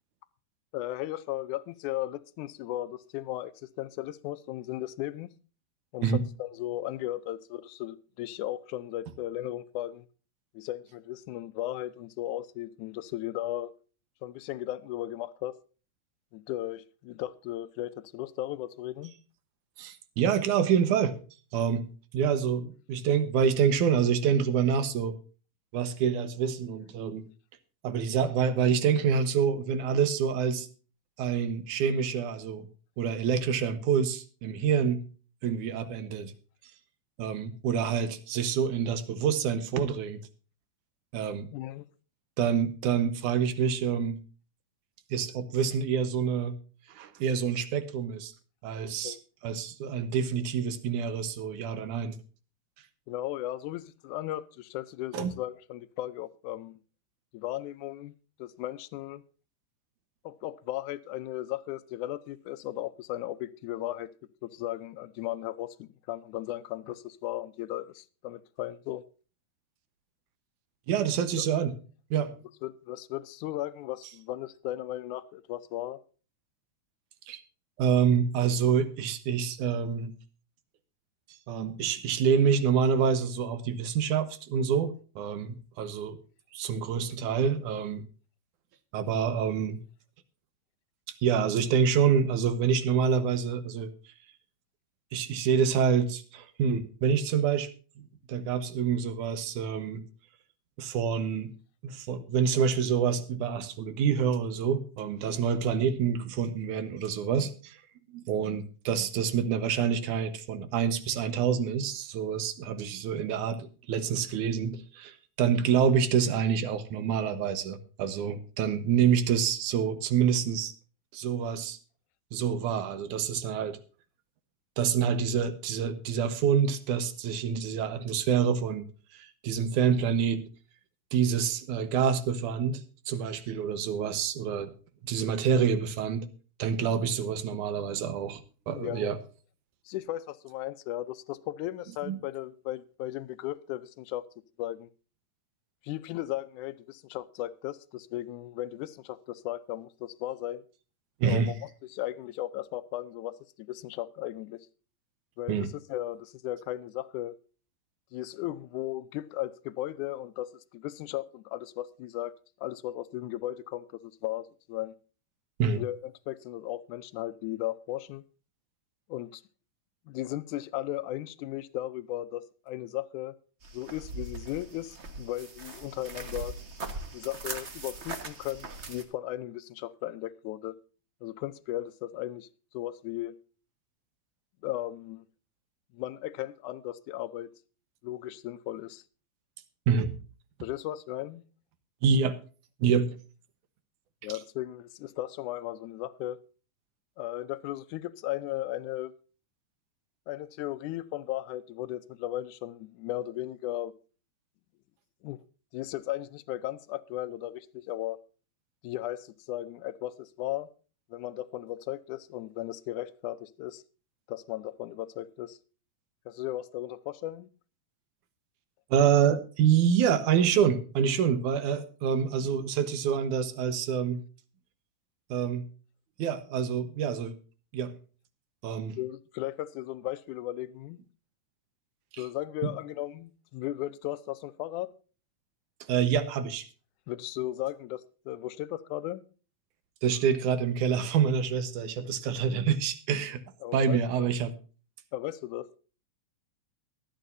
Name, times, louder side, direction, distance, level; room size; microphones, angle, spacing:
voice 1, 0.7-3.5 3.8-5.3 5.9-10.1 10.5-13.7 14.2-15.6 16.3-19.1 41.5-41.9 49.0-49.2 53.1-56.8 57.3-58.1 58.4-59.2 60.2-64.1 64.4-69.0 71.4-71.5 72.6-76.0 138.7-139.1 139.9-144.2 144.6-144.9 145.8-150.6 151.2-151.6 151.9-154.7 155.4-157.3 158.1-162.3 162.6-164.9 165.7-168.2 169.1-169.4 170.1-173.3 173.7-176.5 177.1-180.8 181.2-182.5 182.7-183.4 184.6-185.2 185.9-187.5 188.0-189.0 190.6-191.4 194.2-196.4 197.2-199.1 200.3-203.9 205.2-205.4 205.7-208.2 208.8-210.7 211.1-213.8 214.3-215.6 216.3-217.5 229.0-231.0 232.2-234.9 237.1-239.2 243.6-244.0 245.1-245.8, left 14 dB, 85° left, 2.1 m, -36 dB
voice 2, 19.8-21.2 21.5-21.9 22.1-25.2 25.7-27.3 27.8-30.7 31.2-32.7 33.0-35.0 35.4-36.3 37.2-40.2 41.1-41.5 42.4-44.2 45.1-46.6 46.9-48.3 48.6-49.2 49.4-52.2 55.1-55.3 70.9-71.7 72.1-72.3 77.3-77.4 77.8-80.1 81.5-86.2 86.5-88.1 88.9-89.8 91.2-93.9 95.1-97.7 98.0-100.1 100.8-101.5 101.8-107.8 108.1-120.7 121.1-121.8 122.3-123.8 124.8-128.9 129.1-130.5 131.1-134.7 135.0-136.3 136.6-138.4 138.7-139.2 142.1-142.2 151.2-151.5 155.5-155.7 165.6-165.8 189.9-190.2 192.0-192.4 192.8-193.1 194.2-194.3 218.9-224.2 225.3-225.7 226.2-227.4 227.7-227.9 228.6-229.0 232.1-232.2 232.6-232.7 235.9-236.7 240.0-243.4 243.7-244.5, right 7 dB, 80° right, 2.6 m, -27 dB
sound 1, 173.6-179.0, right 3 dB, 55° right, 0.7 m, -40 dB
23.0 x 9.1 x 2.6 m
omnidirectional pair, 3.5 m